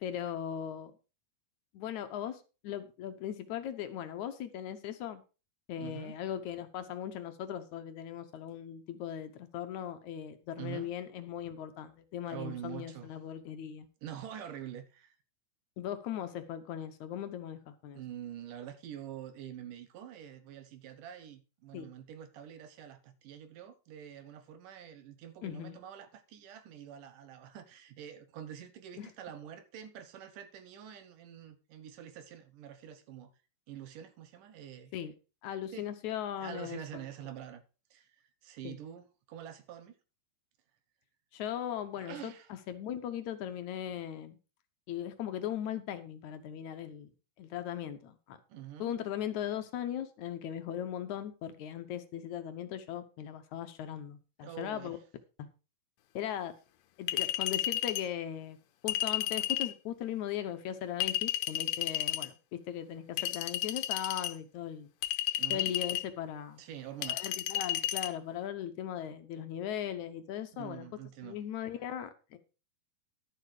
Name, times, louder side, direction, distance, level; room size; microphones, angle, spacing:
voice 1, 0.0-0.9 1.7-5.2 5.7-13.9 15.8-18.0 21.7-21.9 25.4-25.8 29.0-29.1 34.9-35.1 35.4-36.8 38.6-38.8 41.3-42.3 42.7-44.4 44.9-47.1 47.4-48.4 48.8-55.0 55.4-55.5 56.1-56.5 57.0-58.6 58.8-64.9 65.5-66.6 67.1-70.9 71.2-72.4, left 10 dB, 70° left, 2.0 m, -38 dB
voice 2, 5.8-6.2 10.6-10.9 12.3-13.1 14.0-15.2 17.9-33.3 33.7-34.9 35.7-35.9 36.4-37.6 37.9-40.0 42.0-42.5 48.5-48.9 54.4-55.0 65.4-65.7 66.6-67.2 70.5-71.4, right 10 dB, 70° right, 2.6 m, -46 dB
Chink clink, 57.1-58.1 58.9-59.7 61.0-62.3 63.2-64.3 65.0-66.1 67.0-68.1, left 13 dB, 85° left, 2.5 m, -32 dB
12.0 x 7.2 x 4.9 m
omnidirectional pair, 4.1 m